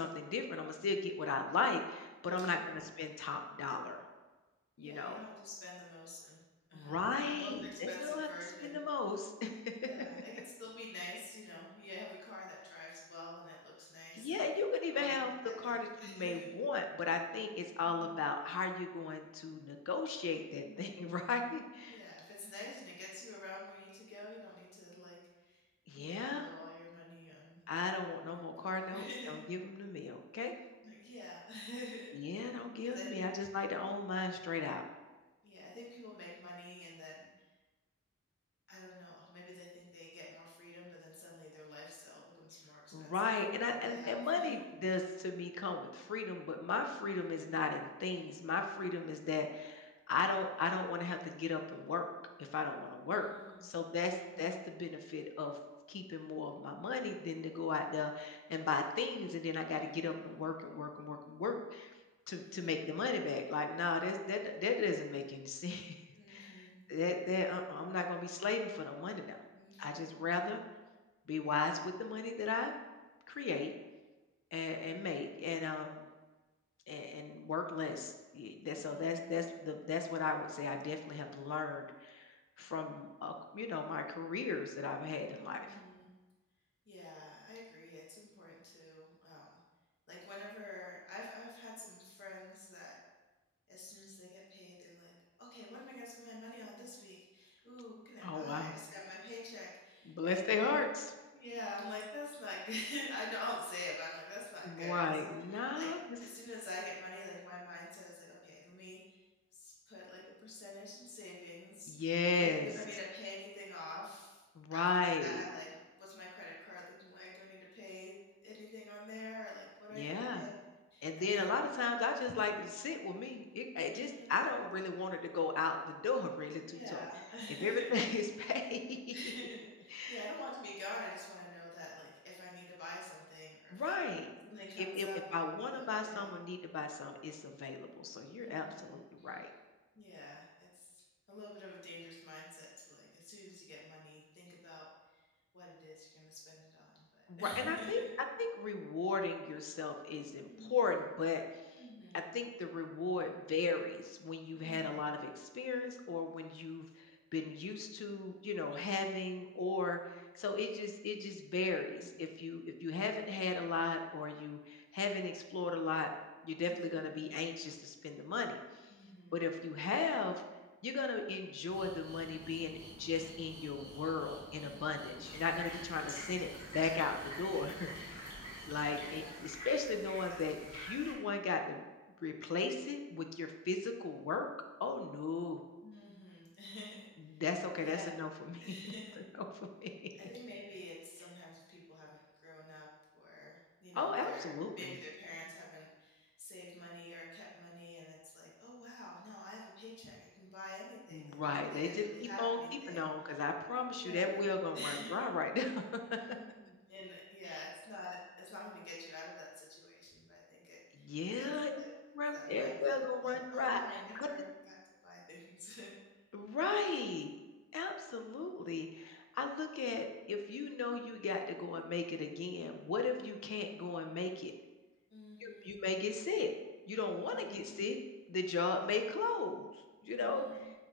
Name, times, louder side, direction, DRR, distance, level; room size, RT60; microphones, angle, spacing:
voice 1, 0.0-4.0 4.8-5.2 6.7-8.3 8.6-9.8 14.1-15.3 15.6-22.0 25.9-26.5 27.7-30.5 32.1-34.8 42.9-52.1 52.4-53.3 53.6-55.6 55.9-61.9 62.3-66.0 66.3-69.4 69.8-70.6 71.3-72.7 73.3-73.8 74.5-76.1 76.9-85.8 98.2-98.7 100.1-101.0 104.6-106.0 111.9-112.7 114.6-115.4 119.9-120.4 121.0-127.0 127.6-129.1 129.9-130.2 133.7-134.3 134.8-139.5 147.3-148.0 148.4-151.4 152.1-166.1 166.4-168.6 169.3-170.4 170.8-178.3 178.7-181.8 182.2-184.5 184.8-185.6 187.3-188.6 189.8-190.1 194.0-194.9 201.1-202.0 202.4-202.6 202.9-206.4 211.0-211.8 212.1-214.3 216.3-217.3 217.7-224.5 225.4-226.5 226.9-228.0 228.3-229.7 230.0-230.7, left 4 dB, 80° left, 7 dB, 0.3 m, -37 dB
voice 2, 2.2-2.8 4.8-6.4 6.7-8.8 9.8-14.4 14.9-16.5 17.8-18.2 20.6-21.1 21.8-25.7 26.0-27.7 28.2-29.5 30.8-32.4 32.8-33.4 35.4-37.5 38.7-43.3 43.7-44.6 44.9-45.1 47.1-47.7 48.1-48.2 53.1-53.7 54.0-54.7 59.8-60.4 62.3-63.0 66.1-66.8 69.5-70.1 78.7-79.4 85.4-86.1 86.9-89.6 90.1-93.0 93.7-95.1 95.4-100.7 101.3-105.2 105.5-105.9 106.2-118.2 118.4-120.5 120.9-121.8 123.9-124.3 126.6-127.9 129.1-133.8 134.4-136.4 138.4-139.5 139.9-145.3 145.5-148.2 150.5-151.0 151.7-152.2 154.5-155.1 161.9-162.2 166.7-167.1 168.9-169.4 174.6-175.3 177.6-178.1 179.0-179.5 185.8-187.4 187.8-188.2 188.6-189.2 190.1-192.9 193.1-203.4 203.9-205.3 206.2-211.1 211.4-211.9 212.3-213.0 213.2-214.8 215.0-216.2 225.1-225.8 227.2-227.4 227.6-227.9 230.1-230.7, left 2 dB, 55° left, -4 dB, 0.8 m, -49 dB
sound 1, 171.7-179.3, right 1 dB, 15° right, 0.7 m, -52 dB
sound 2, 175.2-181.1, equal, 25° left, 0.9 m, -48 dB
5.5 x 3.1 x 2.3 m, 1.2 s
head